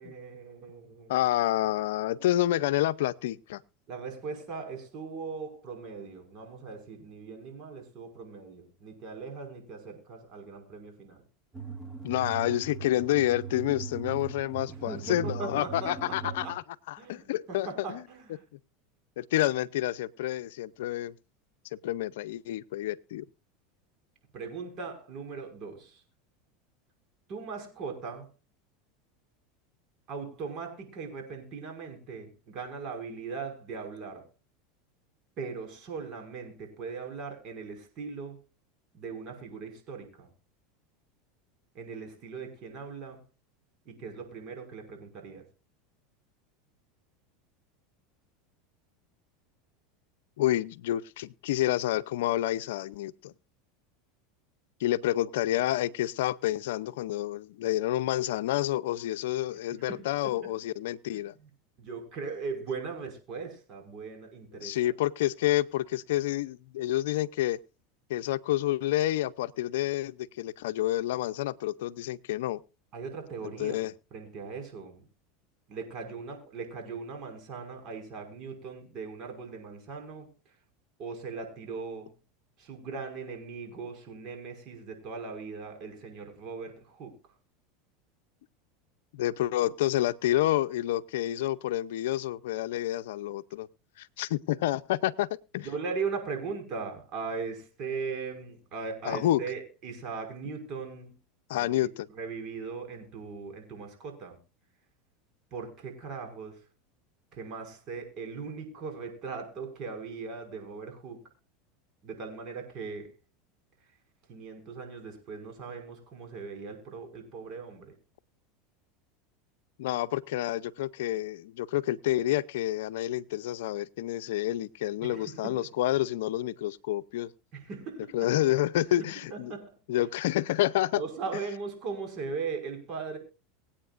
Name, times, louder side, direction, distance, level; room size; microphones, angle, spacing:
voice 1, 0.0-1.1 3.9-11.2 14.9-15.9 16.2-16.5 17.0-18.4 24.3-26.0 27.3-28.3 30.1-34.3 35.4-38.4 38.9-40.3 41.7-43.2 43.9-45.5 59.9-60.0 60.4-60.5 61.1-61.5 61.8-64.9 72.9-73.8 74.1-75.0 75.7-80.3 81.0-82.1 82.6-87.1 95.6-101.2 101.5-104.4 105.5-106.6 107.3-111.2 112.0-113.1 114.3-117.9 125.0-125.7 127.5-128.3 129.3-129.8 131.0-133.2, right 5 dB, 50° right, 5.5 m, -39 dB
voice 2, 1.1-3.6 12.0-18.0 19.2-21.1 21.8-23.2 50.4-53.3 54.8-61.3 64.6-67.6 68.1-72.6 73.6-73.9 89.1-93.7 94.0-95.3 95.5-95.7 99.0-99.4 101.5-102.1 119.8-127.3 128.1-129.5 129.9-131.0, left 14 dB, 80° left, 0.5 m, -29 dB
sound 1, 11.5-16.5, right 5 dB, 10° right, 1.5 m, -40 dB
24.0 x 8.7 x 2.5 m
supercardioid pair, 110°, 0 cm